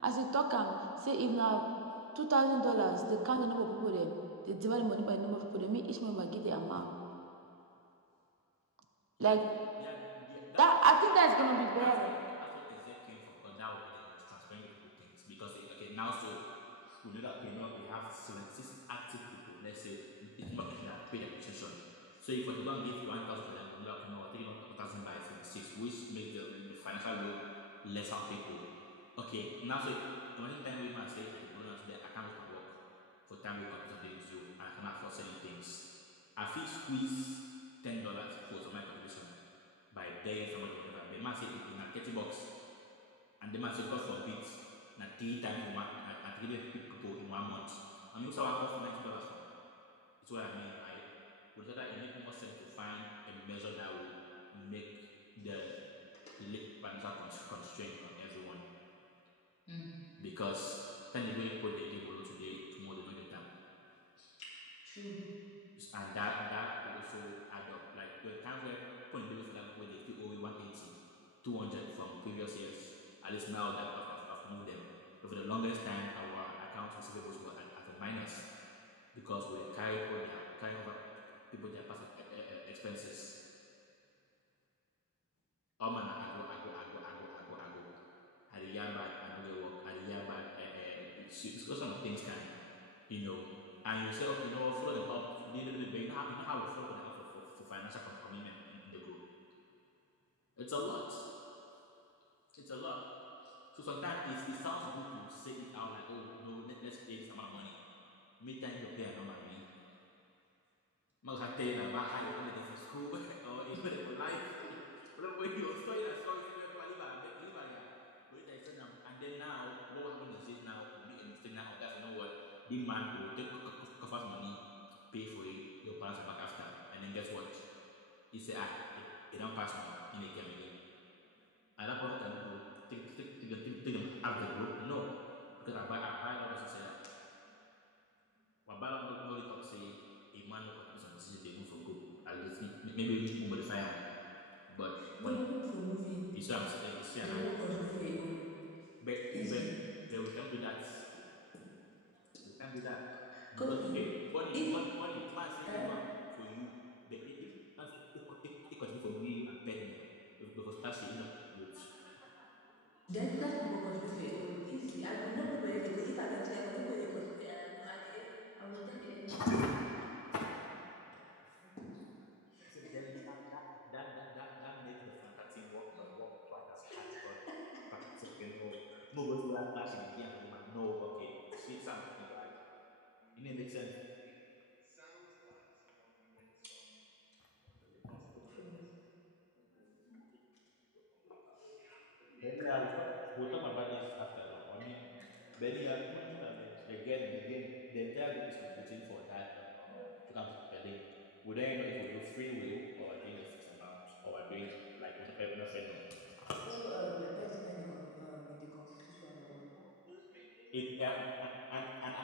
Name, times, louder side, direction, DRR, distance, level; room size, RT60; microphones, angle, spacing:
voice 1, 0.0-0.7 1.0-1.6 2.2-4.1 4.5-6.9 9.2-9.4 10.6-12.1, right 4 dB, 60° right, 5 dB, 0.7 m, -30 dB
voice 2, 9.8-10.6 11.1-11.2 11.8-12.1 12.4-16.4 16.8-21.8 22.0-27.4 27.8-28.6 29.2-30.0 30.4-32.8 33.3-35.8 36.4-37.4 37.8-39.3 39.9-42.4 43.4-44.6 45.0-47.8 48.1-49.4 50.2-51.0 51.6-54.1 54.5-55.1 55.4-55.8 56.4-58.6 60.2-60.8 61.1-63.5 64.2-64.4 65.8-68.8 69.1-70.9 71.4-72.9 73.2-74.8 75.2-78.4 79.1-80.9 81.5-83.3 85.8-87.9 88.5-92.5 93.1-93.5 93.8-99.2 100.6-101.3 102.5-103.0 103.4-107.8 108.4-109.6 111.2-114.4 115.2-117.9 118.3-122.3 122.7-124.6 125.1-127.6 128.3-130.7 131.8-132.6 132.9-135.1 135.6-136.9 138.7-139.9 140.3-142.0 142.2-144.0 144.7-144.9 145.2-145.4 146.3-147.5 149.0-149.6 150.1-151.0 152.4-153.0 153.5-154.1 154.3-156.0 156.4-156.7 157.1-157.4 157.8-160.0 160.4-161.3 161.5-161.9 169.3-169.7 172.7-173.6 173.9-177.4 178.2-178.8 179.1-182.5 183.4-183.9 188.0-188.2 188.6-188.8 189.8-190.2 191.2-191.8 192.3-193.1 193.4-195.0 195.6-201.0 201.4-206.0 206.4-206.8 210.7-211.3 211.7-212.2, left 2 dB, 75° left, -3 dB, 0.7 m, -43 dB
voice 3, 64.8-65.2 114.6-114.7 145.2-146.3 147.2-148.4 149.3-149.7 153.3-154.0 154.5-154.7 155.7-155.9 163.1-168.3 168.6-169.4 171.8-171.9 172.5-172.7 176.9-177.0 177.5-177.6 181.5-181.6 188.6-188.8 191.6-191.7 206.7-209.6, equal, 30° left, -8 dB, 2.5 m, -41 dB
voice 4, 161.7-162.8 168.6-169.0 170.2-170.3 171.2-171.3 171.6-171.7 172.6-173.1 175.9-176.1 177.1-177.2 178.2-178.4 181.8-181.9 182.3-182.5 183.2-183.5 185.0-187.0 187.8-188.7 189.8-189.9 191.8-192.5 193.5-193.6 194.7-194.8 195.2-195.5 198.8-199.1 199.9-200.2 203.2-203.3 209.5-210.6, right 1 dB, 10° right, -6 dB, 1.6 m, -60 dB
12.5 x 8.2 x 3.5 m, 2.8 s
head